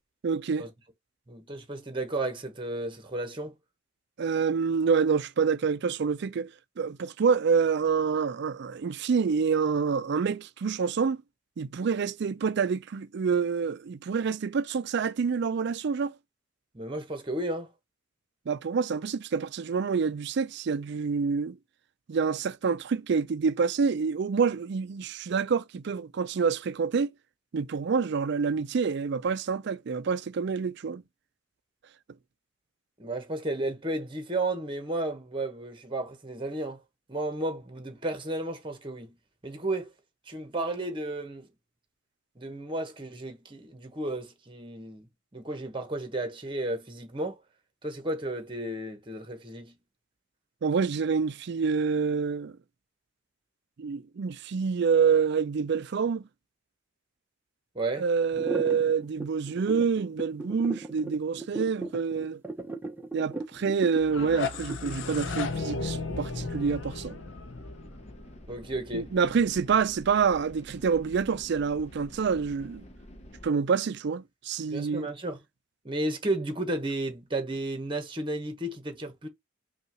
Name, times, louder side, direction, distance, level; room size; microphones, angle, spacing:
voice 1, 0.2-0.7 4.2-6.5 6.8-11.2 11.6-16.1 18.5-21.6 22.1-27.1 27.5-31.0 50.6-52.6 53.8-56.2 58.0-62.4 63.1-67.2 68.9-72.8 73.4-75.1, right 5 dB, 60° right, 0.4 m, -27 dB
voice 2, 1.3-3.5 16.7-17.7 33.0-36.8 37.1-39.1 39.4-39.9 40.3-41.5 42.4-47.4 47.8-49.7 57.7-58.0 68.5-69.1 74.7-75.4 75.8-79.3, right 2 dB, 25° right, 1.1 m, -33 dB
sound 1, 58.3-66.1, right 3 dB, 10° right, 0.7 m, -37 dB
sound 2, 64.0-68.9, left 4 dB, 70° left, 0.6 m, -35 dB
sound 3, 65.8-73.4, equal, 35° left, 0.8 m, -48 dB
5.4 x 2.4 x 2.9 m
head